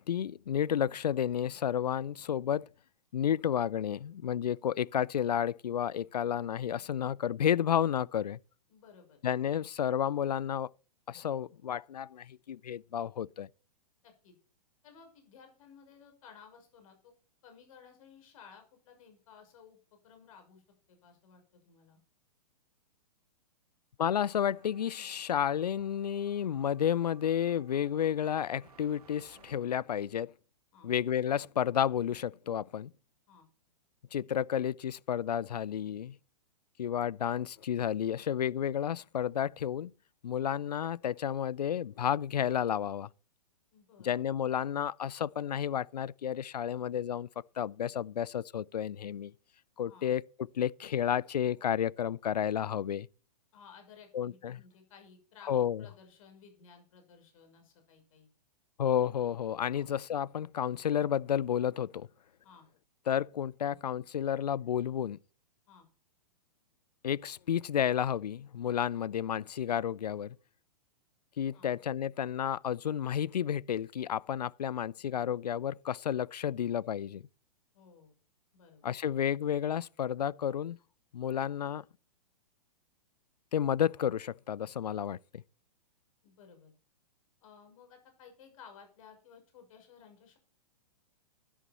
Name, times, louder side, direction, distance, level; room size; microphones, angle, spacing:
voice 1, 0.1-2.7 3.1-8.4 9.2-10.7 11.1-13.5 24.0-30.3 30.8-32.9 34.1-36.2 36.8-39.9 40.2-43.1 44.0-47.3 47.6-49.3 49.8-50.2 50.5-53.1 54.1-54.6 55.5-55.8 58.8-62.1 63.1-65.2 67.0-70.4 71.4-77.2 78.8-80.8 81.1-81.8 83.5-85.4, left 9 dB, 75° left, 0.6 m, -31 dB
voice 2, 8.7-9.2 14.0-14.3 14.8-17.1 17.4-19.8 20.0-20.6 20.9-22.0 30.7-30.9 33.3-33.5 43.7-44.2 49.8-50.1 53.5-55.5 55.8-58.3 59.7-59.9 62.4-62.7 65.7-65.9 71.5-71.8 77.7-78.1 78.5-79.0 86.2-86.7 87.4-90.4, left 6 dB, 55° left, 6.1 m, -56 dB
sound 1, 24.1-29.6, right 7 dB, 65° right, 2.0 m, -63 dB
12.5 x 11.0 x 4.3 m
figure-of-eight pair, 115°, 21 cm